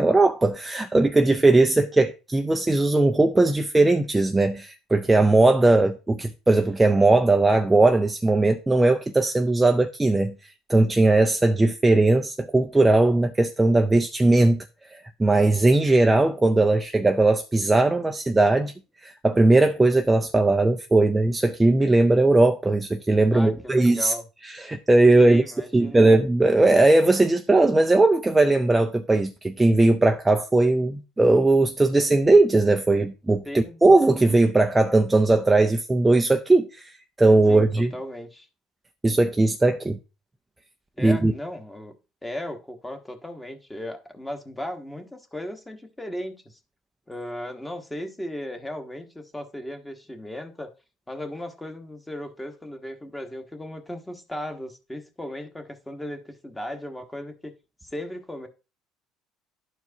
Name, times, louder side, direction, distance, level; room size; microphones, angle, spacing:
voice 1, 0.0-10.3 10.7-18.7 19.0-24.1 24.4-25.4 25.7-37.9 39.0-40.0 41.0-41.3, right 2 dB, 10° right, 0.5 m, -19 dB
voice 2, 23.3-24.2 25.3-26.1 33.4-33.8 37.5-38.5 41.0-41.9 42.2-46.6 47.1-50.7 51.1-57.5 57.8-58.5, left 1 dB, 10° left, 1.2 m, -36 dB
11.5 x 4.6 x 2.7 m
cardioid pair, 120°, 0 cm